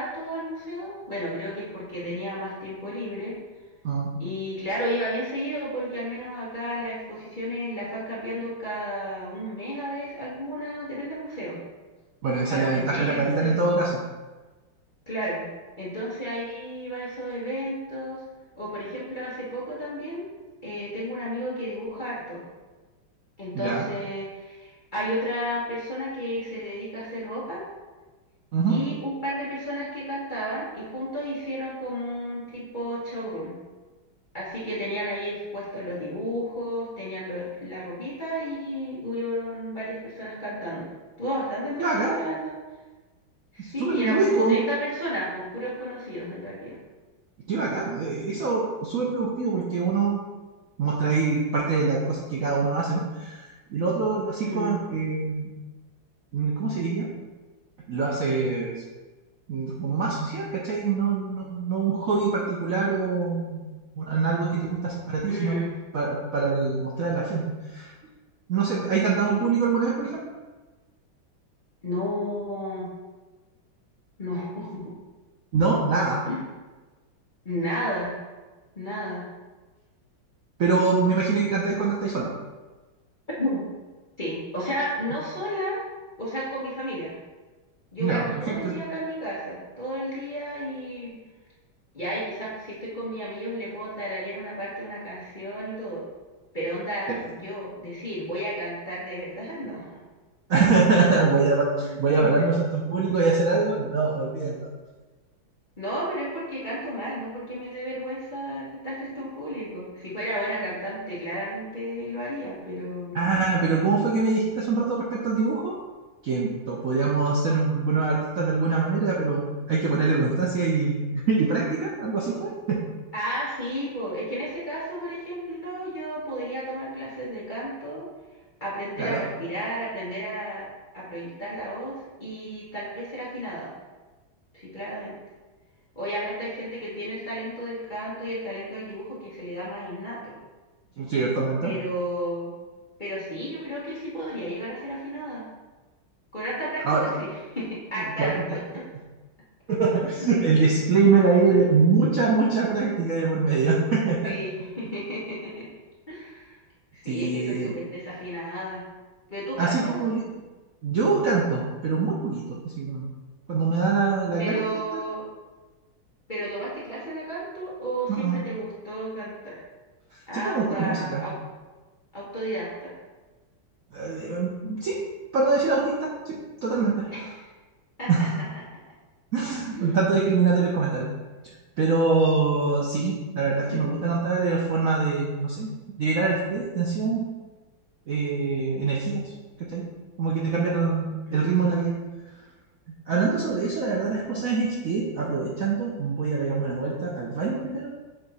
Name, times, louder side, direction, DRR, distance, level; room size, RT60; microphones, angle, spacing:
voice 1, 0.0-3.4 4.2-11.6 12.5-13.6 15.1-15.5 15.8-18.2 18.6-20.3 20.6-22.4 23.4-27.7 28.7-33.5 34.3-40.9 41.2-42.5 43.5-46.8 54.4-54.8 65.3-65.7 69.2-69.7 71.8-72.9 74.2-74.9 76.3-76.4 77.4-78.2 78.7-79.3 80.8-81.1 83.4-83.6 84.2-85.8 86.2-87.2 87.9-91.1 91.9-96.0 96.5-100.0 100.9-101.2 101.8-102.5 105.8-113.2 123.1-128.1 128.6-130.7 130.9-133.7 134.5-135.2 135.9-140.3 141.6-142.5 143.0-145.4 146.3-148.8 154.2-155.7 156.1-156.5 156.9-158.8 159.3-160.0 164.4-165.2 166.3-169.6 170.3-171.4 172.1-172.9 177.1-177.3 178.0-178.1 179.7-180.0 183.5-183.8 191.3-191.5 197.5-197.6, equal, 30° left, -7 dB, 1.1 m, -32 dB
voice 2, 12.2-13.9 23.5-23.9 28.5-28.8 41.8-42.2 43.6-44.6 47.5-50.2 50.8-55.5 56.3-57.1 57.9-58.8 59.5-65.6 65.9-67.4 67.7-67.9 68.5-70.2 75.5-76.2 80.6-82.3 88.0-88.8 97.1-97.2 100.5-104.7 113.1-115.7 116.2-121.0 121.3-122.8 129.0-129.2 141.0-141.7 146.8-147.1 148.0-148.8 149.7-154.3 157.1-157.7 159.6-160.3 160.8-163.0 163.5-164.6 164.9-165.0 168.1-168.4 170.3-171.2 173.9-175.0 175.3-177.1 178.1-178.3 179.3-181.1 181.8-185.7 186.0-187.2 188.1-189.2 189.6-189.8 190.2-191.9 193.1-197.9, right 4 dB, 60° right, -4 dB, 0.9 m, -24 dB
6.8 x 3.5 x 4.1 m, 1.2 s
omnidirectional pair, 2.3 m